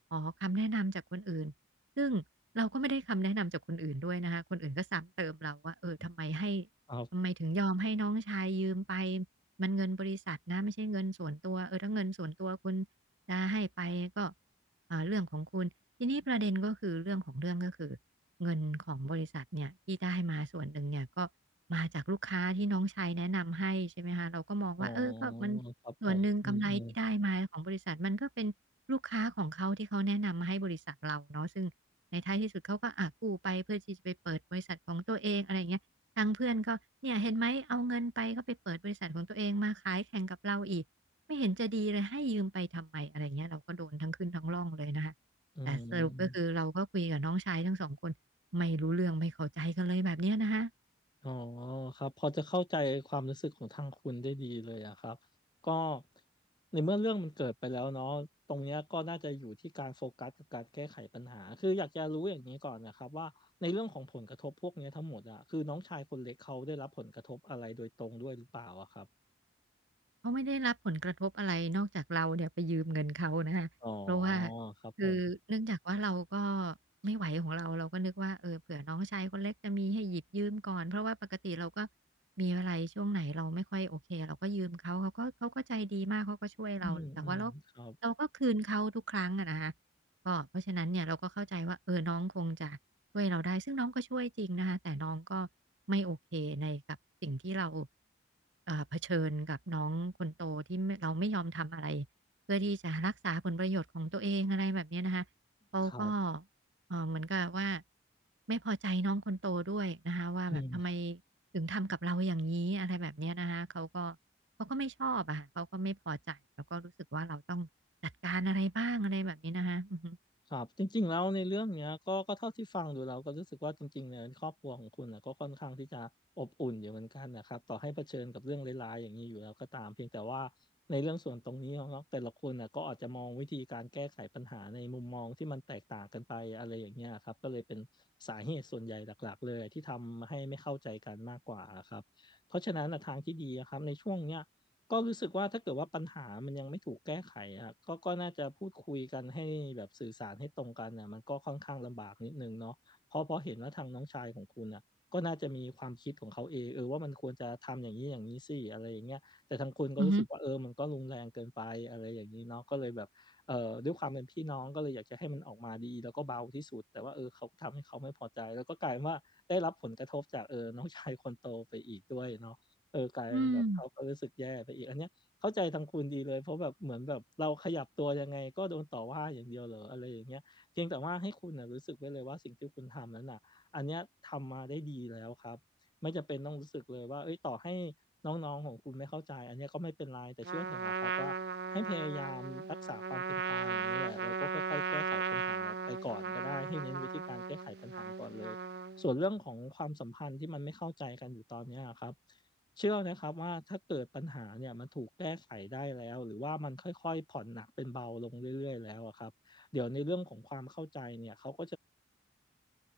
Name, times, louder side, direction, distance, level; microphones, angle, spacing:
voice 1, 0.1-1.5 2.0-2.2 2.5-6.7 7.1-9.3 9.6-12.9 13.3-14.3 14.9-15.7 16.0-18.0 18.4-21.3 21.7-25.6 26.0-28.5 28.9-31.7 32.1-35.8 36.2-40.8 41.3-45.1 45.7-48.1 48.5-50.7 70.2-73.7 74.1-74.5 75.0-76.7 77.0-81.9 82.4-87.5 88.0-89.7 90.2-92.8 93.1-95.5 95.9-97.0 97.2-97.9 98.7-102.1 102.5-105.2 105.7-106.4 106.9-107.8 108.5-111.2 111.5-114.2 114.6-116.4 116.7-117.7 118.0-120.2 160.0-160.2 173.3-173.8, right 2 dB, 85° right, 1.6 m, -34 dB
voice 2, 24.8-26.9 45.6-46.3 51.2-55.2 55.6-56.0 56.7-69.1 73.8-74.7 75.0-75.2 86.8-88.0 105.8-106.1 110.5-110.8 120.5-126.1 126.4-130.5 130.9-137.9 138.2-144.4 144.9-154.8 155.1-169.2 169.5-172.6 172.9-175.1 175.4-185.6 186.0-187.9 188.2-198.6 199.0-202.1 202.8-211.8, left 1 dB, 25° left, 4.9 m, -39 dB
Trumpet, 190.4-199.1, right 5 dB, 60° right, 0.7 m, -37 dB
head